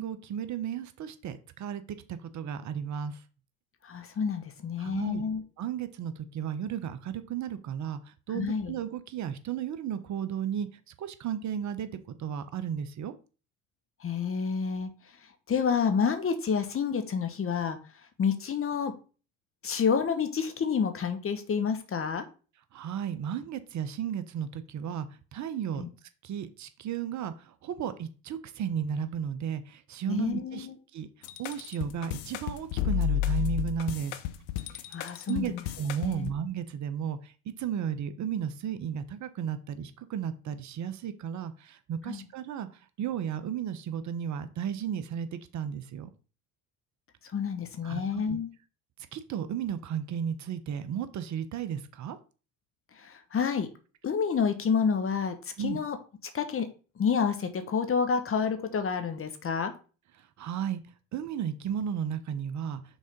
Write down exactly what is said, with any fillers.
を決める目安として使われてきたことがあります。ああ、そうなんですね。はい。満月の時は夜が明るくなるから、動物はい。の動きや人の夜の行動に少し関係が出てくことはあるんですよ。へえ。では、満月や新月の日は、道の潮の満ち引きにも関係していますか？はい。満月や新月の時は、太陽、はい。月、地球がほぼ一直線に並ぶので、潮の満ち引ええ。き、大潮が一番大きくなるタイミングなんです。ああ、そう新月なんですでもね。満月でも、いつもより海の水位が高くなったり低くなったりしやすいから、はい。昔から漁や海の仕事には大事にされてきたんですよ。そうなんですはい。ね。月と海の関係についてもっと知りたいですか？はい。海の生き物はうん。月の満ち欠けに合わせて行動が変わることがあるんですか？はい。海の生き物の中には、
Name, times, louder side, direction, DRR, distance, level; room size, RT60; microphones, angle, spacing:
voice 1, 0.0-3.2 4.8-5.2 5.6-10.7 11.0-11.9 12.2-13.1 22.7-25.1 25.3-25.9 26.2-30.7 30.9-34.1 34.7-34.8 35.3-37.3 37.6-42.7 43.0-46.1 47.8-48.1 49.1-52.2 55.6-55.8 60.2-60.8 61.1-62.8, right 8 dB, 50° right, 12 dB, 1.0 m, -34 dB
voice 2, 3.8-5.4 8.3-8.7 14.0-14.9 15.5-17.8 18.2-18.9 19.6-22.2 25.8-25.9 30.1-30.8 34.9-35.6 36.0-36.3 42.0-42.2 47.3-48.5 53.0-53.7 54.0-56.0 56.3-56.7 57.0-59.7, left 6 dB, 35° left, 8 dB, 1.5 m, -29 dB
sound 1, 31.2-36.3, left 12 dB, 80° left, 0.8 m, -31 dB
6.3 x 3.9 x 5.2 m, 0.35 s
supercardioid pair, 80°, 36 cm